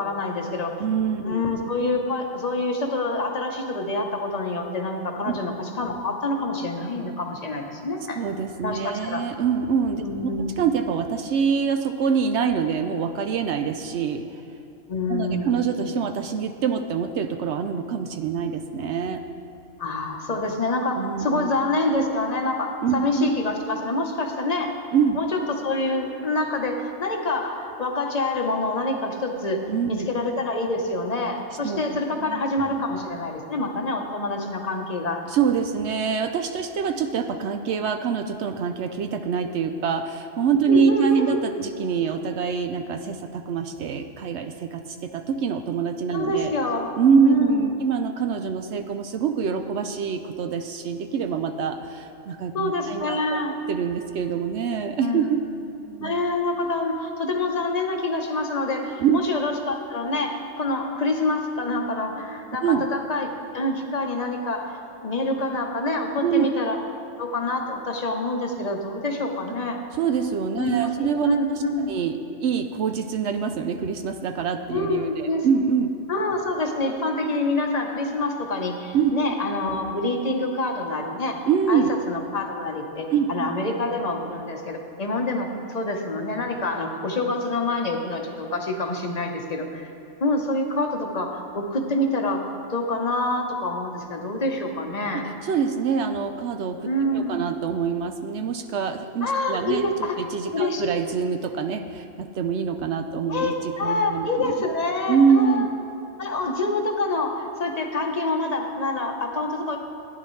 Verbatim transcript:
わからないんですけど、うん、そういう、そういう人と、新しい人と出会ったことによって、何か彼女の価値観も変わったのかもしれない、かもしれないですね。そうですね。もしかしたら。うんうん。で、価値観ってやっぱ私がそこにいないので、もう分かりえないですし、うん、なので彼女としても私に言ってもって思ってるところはあるのかもしれないですね。ああ、そうですね。なんかすごい残念ですよね。なんか寂しい気がしますね。もしかしたらね、うん、もうちょっとそういう中で何か分かち合えるものを何か一つ見つけられたらいいですよね。うん、そしてそれから始まるかもしれないですね。またね、お友達の関係が。そうですね。私としてはちょっとやっぱ関係は、彼女との関係は切りたくないというか、もう本当に大変だった時期にお互いなんか切磋琢磨して海外で生活してた時のお友達なので、そうですよ。うん、今の彼女の成功もすごく喜ばしいことですし、できればまた仲良くなりたいなと思ってるんですけれどもね。ね、だからとても残念な気がしますので、もしよろしかったらね、このクリスマスかなんかのなんか温かい機会に何かメールかなんかね、送ってみたらどうかなと私は思うんですけど、どうでしょうかね。そうですよね。それは確かにいい口実になりますよね。クリスマスだからっていう理由で。ああ、そうですね。一般的に皆さんクリスマスとかにね、あのグリーティングカードなりね、挨拶のカードなりってあのアメリカでも送るんですけど、日本でもそうですもんね。何かあのお正月の前に送るのはちょっとおかしいかもしれないんですけど、うん、そういうカードとか送ってみたらどうかなとか思うんですが、どうでしょうかね。そうですね。あのカードを送ってみようかなと思いますね。もしくはもしくはね、ちょっといちじかんくらいズームとかねやってもいいのかなと思う。いいですね。うん。ズームとかのそうやって関係もまだまだアカウントとか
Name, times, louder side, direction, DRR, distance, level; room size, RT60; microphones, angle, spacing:
voice 1, 0.0-0.7 1.2-8.2 8.6-9.2 10.0-10.5 14.9-15.7 19.8-24.7 25.1-35.2 40.7-41.4 46.1-46.9 47.2-47.8 52.5-53.5 55.0-55.6 56.0-63.3 63.5-66.8 67.2-69.8 70.6-71.9 74.7-75.5 76.1-89.9 90.2-95.3 96.8-97.4 99.2-100.2 100.5-100.9 103.3-105.6 106.2-109.8, left 2 dB, 35° left, 3 dB, 1.0 m, -26 dB
voice 2, 0.8-1.4 5.3-5.4 8.2-14.3 15.1-19.2 21.0-21.5 22.8-23.3 24.9-25.2 29.7-30.1 31.6-32.4 32.8-32.9 35.3-46.5 47.0-53.4 53.7-55.4 56.0-56.1 59.0-59.2 62.6-62.9 66.2-66.5 70.0-71.6 71.9-76.0 78.9-79.1 81.5-81.9 83.1-83.5 95.1-104.5 105.1-105.7, right 6 dB, 70° right, 7 dB, 0.8 m, -25 dB
14.5 x 10.0 x 3.2 m, 3.0 s
omnidirectional pair, 1.3 m